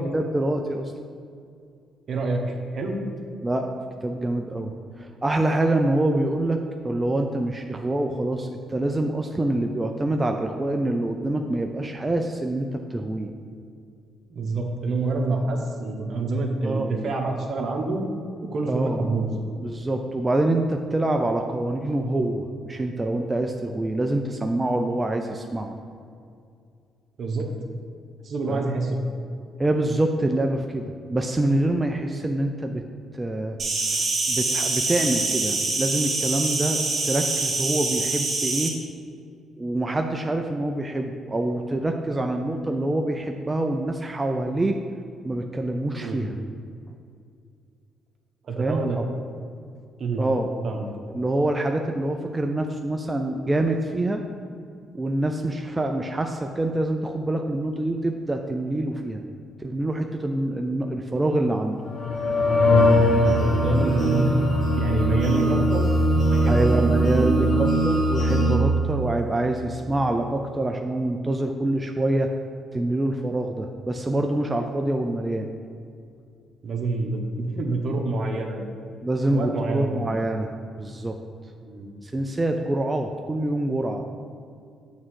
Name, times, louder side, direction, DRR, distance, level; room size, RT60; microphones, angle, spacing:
voice 1, 0.1-0.9 3.4-3.7 4.0-13.3 16.6-17.0 18.7-19.1 19.6-25.8 28.5-28.7 29.6-32.8 33.1-38.8 39.6-44.8 45.2-46.4 48.6-49.1 50.2-50.5 51.1-54.2 54.9-59.2 59.6-61.8 65.7-65.9 66.5-72.3 72.7-75.5 79.0-80.5 80.8-81.2 82.0-84.0, right 1 dB, 20° right, 4 dB, 0.4 m, -26 dB
voice 2, 2.1-3.0 14.3-18.0 18.4-19.3 27.2-27.5 28.2-29.0 46.0-46.2 48.4-49.0 50.0-50.2 50.6-50.8 63.4-64.4 64.8-65.9 66.3-66.8 76.6-78.6 79.3-80.1 81.6-81.9, right 3 dB, 60° right, 2 dB, 1.1 m, -27 dB
Insect, 33.6-38.7, right 3 dB, 45° right, 1.8 m, -25 dB
sound 1, 61.8-68.6, equal, 55° left, 1.5 m, -20 dB
7.3 x 3.7 x 6.3 m, 2.3 s
cardioid pair, 90°, 0 cm